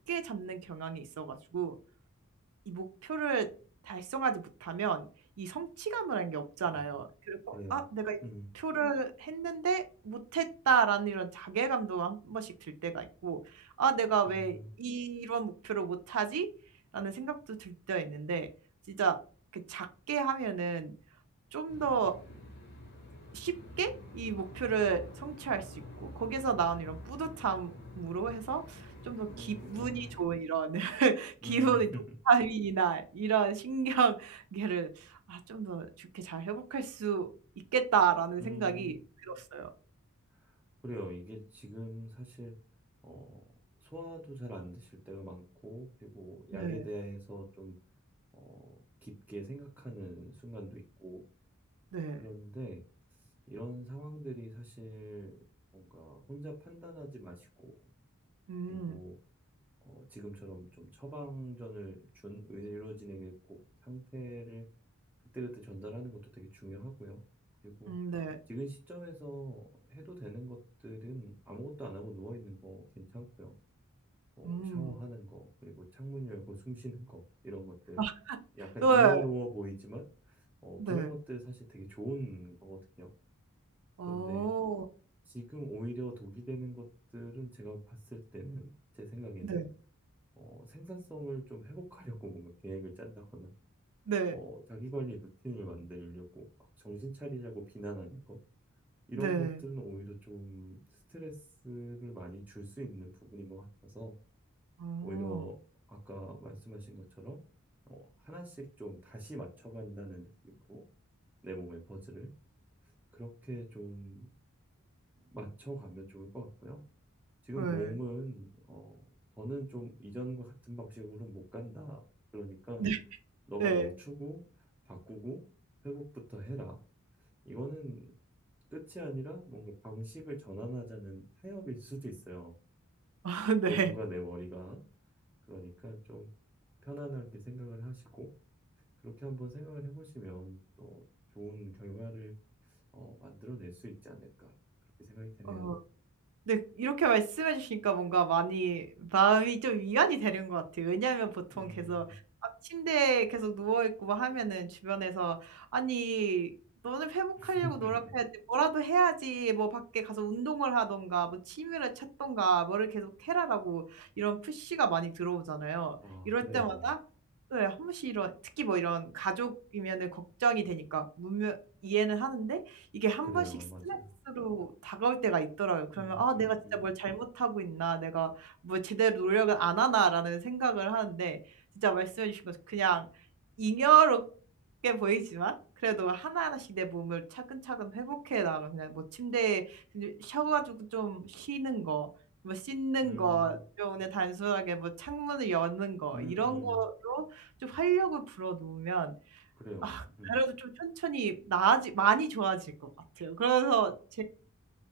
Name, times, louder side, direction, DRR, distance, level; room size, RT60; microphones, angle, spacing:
voice 1, 0.1-1.8 2.7-3.5 3.8-5.1 5.4-8.2 8.5-12.5 12.8-16.5 16.9-18.5 18.9-19.2 19.5-20.9 21.5-22.2 23.3-25.6 26.0-31.9 32.3-37.3 37.7-39.0 39.2-39.7 46.5-46.8 51.9-52.2 58.5-59.0 67.9-68.4 74.4-75.0 78.0-78.4 78.8-79.2 80.8-81.1 84.0-84.9 89.4-89.7 94.1-94.4 99.2-99.6 104.8-105.5 117.6-117.9 122.8-123.0 123.6-123.9 133.2-133.9 145.5-145.8 146.5-152.1 152.4-156.5 156.8-166.0 166.2-167.0 167.5-173.5 173.9-174.0 174.3-181.4 181.8-183.1 183.6-184.2 184.8-185.6 185.8-192.1 192.4-199.1 199.8-202.7 203.2-204.2, right 6 dB, 80° right, 9 dB, 0.4 m, -31 dB
voice 2, 7.5-7.8 8.2-8.5 14.3-14.7 29.3-30.1 31.4-32.2 38.4-39.0 40.4-40.5 40.8-42.6 43.0-43.5 43.8-47.8 48.3-51.2 52.2-52.8 53.5-55.4 55.7-57.8 58.7-59.2 59.8-64.7 65.3-67.2 67.6-67.9 68.5-73.5 74.4-78.0 78.5-83.1 84.1-84.5 85.3-86.9 87.1-89.6 90.4-93.5 94.3-96.5 96.8-98.4 99.1-104.1 105.0-105.6 105.9-107.4 107.9-110.8 111.4-112.3 113.1-114.3 115.3-116.8 117.4-119.0 119.4-122.0 122.3-122.9 123.5-124.4 124.9-125.4 125.8-126.8 127.5-128.1 128.7-132.5 133.7-134.9 135.5-136.3 136.8-138.3 139.0-141.0 141.3-142.3 142.9-144.5 145.0-145.8 151.5-152.2 157.4-158.1 166.0-166.9 173.2-174.1 176.0-176.8 193.0-193.6 196.1-196.8 199.6-200.4, right 1 dB, 10° right, -1 dB, 0.4 m, -43 dB
sound 1, 21.7-30.2, left 1 dB, 45° left, 0.6 m, -48 dB
2.7 x 2.1 x 2.7 m, 0.37 s
head